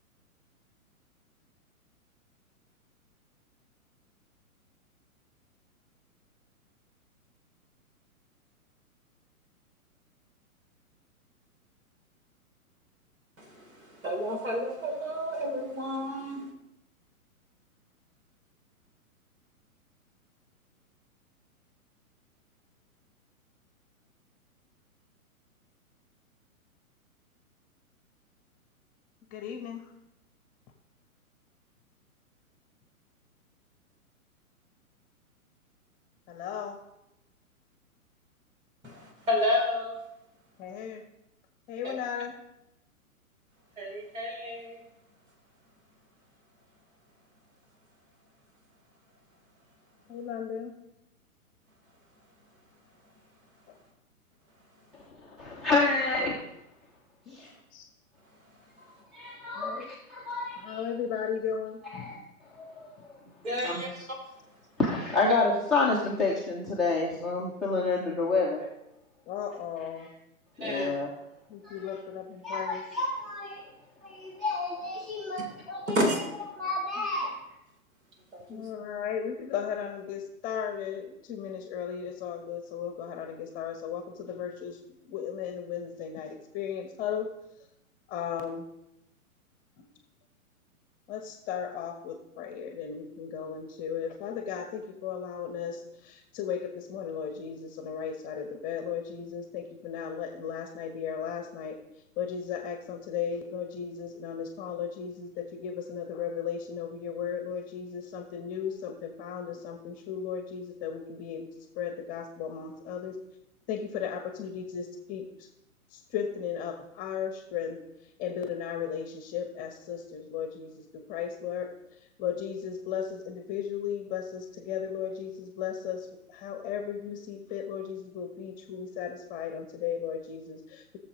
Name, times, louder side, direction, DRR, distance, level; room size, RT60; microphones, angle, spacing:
voice 1, 13.4-16.5 38.8-40.0 41.8-41.9 43.8-44.8 57.4-57.6 58.3-58.9 63.4-63.9 64.2-64.6 70.6-70.9 75.9-76.3 78.3-78.6, left 1 dB, 65° right, 1 dB, 3.4 m, -31 dB
voice 2, 29.3-29.9 36.3-36.8 38.8-39.0 40.6-41.0 41.7-42.3 50.1-50.7 57.3-57.4 57.7-57.8 59.6-59.9 60.6-62.1 63.0-63.1 69.3-70.1 71.5-72.8 76.0-76.1 77.0-77.1 78.5-87.3 88.1-88.7 89.8-89.9 91.1-101.8 102.2-111.5 111.7-113.2 113.7-115.3 115.9-117.8 118.2-121.7 122.2-131.0, left 8 dB, 20° left, 5 dB, 0.8 m, -36 dB
voice 3, 55.2-56.4 57.3-57.5 59.1-60.8 61.9-62.2 62.5-62.9 63.6-63.8 64.8-68.7 70.6-71.1 71.6-71.8 72.4-73.7 74.0-75.8 76.6-77.3, left 3 dB, ahead, -4 dB, 0.4 m, -29 dB
18.0 x 6.9 x 3.0 m, 0.86 s
figure-of-eight pair, 120°, 44 cm